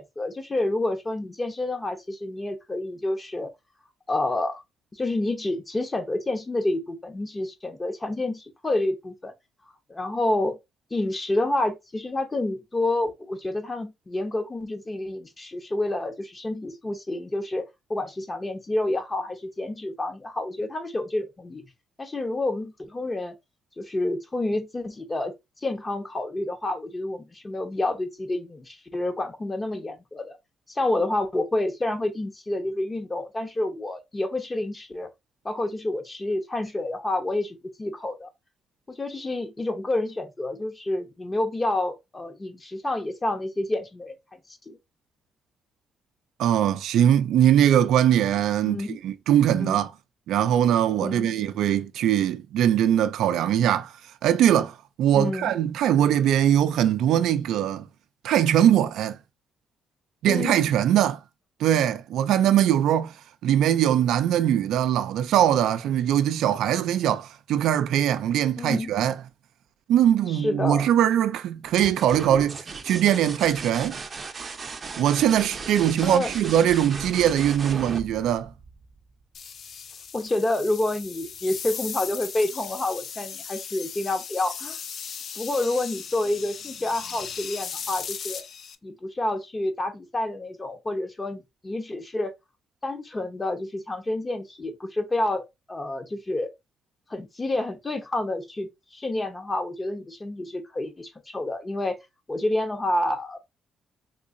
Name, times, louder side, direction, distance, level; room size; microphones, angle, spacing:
voice 1, 0.0-3.5 4.1-4.6 4.9-9.3 9.9-10.6 10.9-17.6 17.9-21.6 22.0-23.4 23.8-25.3 25.6-30.4 30.7-35.1 35.4-38.3 38.9-44.1 44.7-44.8 48.6-49.0 49.6-49.8 51.0-51.3 55.1-55.6 60.3-60.6 68.6-68.9 70.3-70.8 76.0-76.3 80.1-84.8 85.4-88.4 88.8-92.3 92.8-96.5 97.1-102.0 102.3-103.4, left 2 dB, 25° left, 0.8 m, -29 dB
voice 2, 46.4-49.9 50.3-53.9 54.2-57.9 58.2-59.2 60.2-61.2 61.6-63.1 63.4-69.2 69.9-74.0 75.0-78.5, right 10 dB, 85° right, 0.3 m, -21 dB
sound 1, 71.6-79.2 81.0-81.6, right 4 dB, 40° right, 0.6 m, -37 dB
sound 2, 79.3-88.7, left 7 dB, 60° left, 0.4 m, -37 dB
3.8 x 2.7 x 2.5 m
cardioid pair, 90°, 0 cm